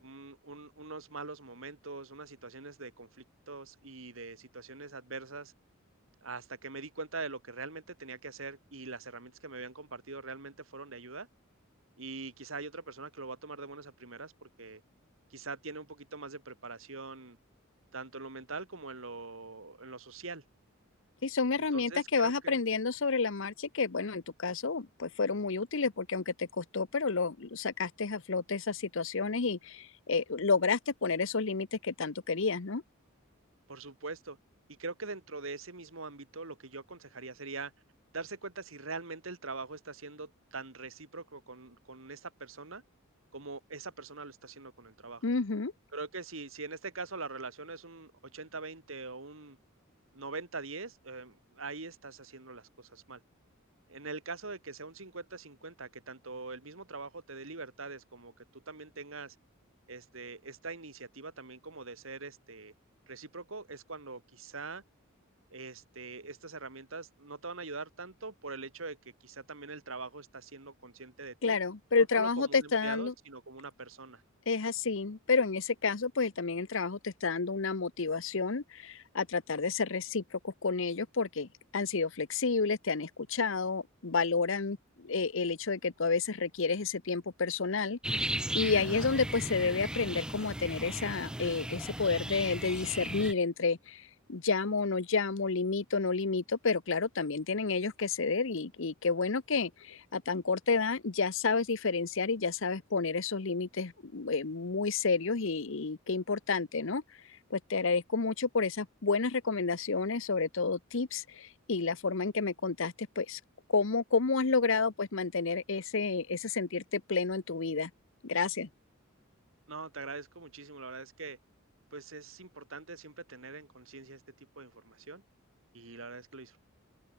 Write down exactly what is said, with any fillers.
un un unos malos momentos, unas situaciones de conflictos y de situaciones adversas, hasta que me di cuenta de lo que realmente tenía que hacer y las herramientas que me habían compartido realmente fueron de ayuda. Y quizá hay otra persona que lo va a tomar de buenas a primeras porque quizá tiene un poquito más de preparación, tanto en lo mental como en lo en lo social. Sí, son herramientas Entonces, que vas creo que aprendiendo sobre la marcha y que, bueno, en tu caso, pues fueron muy útiles porque aunque te costó, pero lo, lo sacaste a flote esas situaciones y eh, lograste poner esos límites que tanto querías, ¿no? por supuesto. Y creo que dentro de ese mismo ámbito, lo que yo aconsejaría sería darse cuenta si realmente el trabajo está siendo tan recíproco con con esa persona, como esa persona lo está haciendo con el trabajo. Ujú. Creo que si si en este caso la relación es un ochenta veinte o un noventa diez, em, ahí estás haciendo las cosas mal. En el caso de que sea un cincuenta cincuenta, que tanto el mismo trabajo te dé libertades, como que tú también tengas, este, esta iniciativa también como de ser, este, recíproco, es cuando quizá, este, estas herramientas no te van a ayudar tanto por el hecho de que quizá también el trabajo está siendo consciente de ti, Claro, pero el no solo trabajo como te un está empleado, dando. sino como una persona. Es así, pero en ese caso, pues también el trabajo te está dando una motivación a tratar de ser recíprocos con ellos porque han sido flexibles, te han escuchado, valoran eh, el hecho de que tú a veces requieres ese tiempo personal y ahí es donde pues se debe aprender como a tener esa, eh, ese poder de, de discernir entre llamo o no llamo, limito o no limito, pero claro, también tienen ellos que ceder y, y qué bueno que a tan corta edad ya sabes diferenciar y ya sabes poner esos límites eh, muy serios y, y qué importante, ¿no? Pues te agradezco mucho por esas buenas recomendaciones, sobre todo tips y la forma en que me contaste, pues, cómo, cómo has logrado pues mantener ese, ese sentirte pleno en tu vida. Gracias. No, te agradezco muchísimo. La verdad es que, pues, es importante siempre tener en conciencia este tipo de información y la verdad es que lo disfruto.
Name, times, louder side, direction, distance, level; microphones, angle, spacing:
voice 1, 0.0-5.5 6.2-11.3 12.0-14.8 15.3-17.4 17.9-20.4 21.7-22.6 33.7-34.4 34.7-37.7 38.1-42.8 43.3-45.2 45.9-49.6 50.1-53.2 53.9-59.4 59.9-62.7 63.1-64.8 65.5-71.6 72.1-74.2 88.9-89.2 119.7-121.4 121.9-124.2 124.6-125.2 125.7-126.6, right 3 dB, 70° right, 2.5 m, -43 dB
voice 2, 21.2-32.8 45.2-45.7 71.4-73.1 74.5-107.0 107.5-113.4 113.7-117.9 118.2-118.7, left 4 dB, 65° left, 0.9 m, -30 dB
sound 1, 88.0-93.3, right 1 dB, 5° right, 0.5 m, -36 dB
head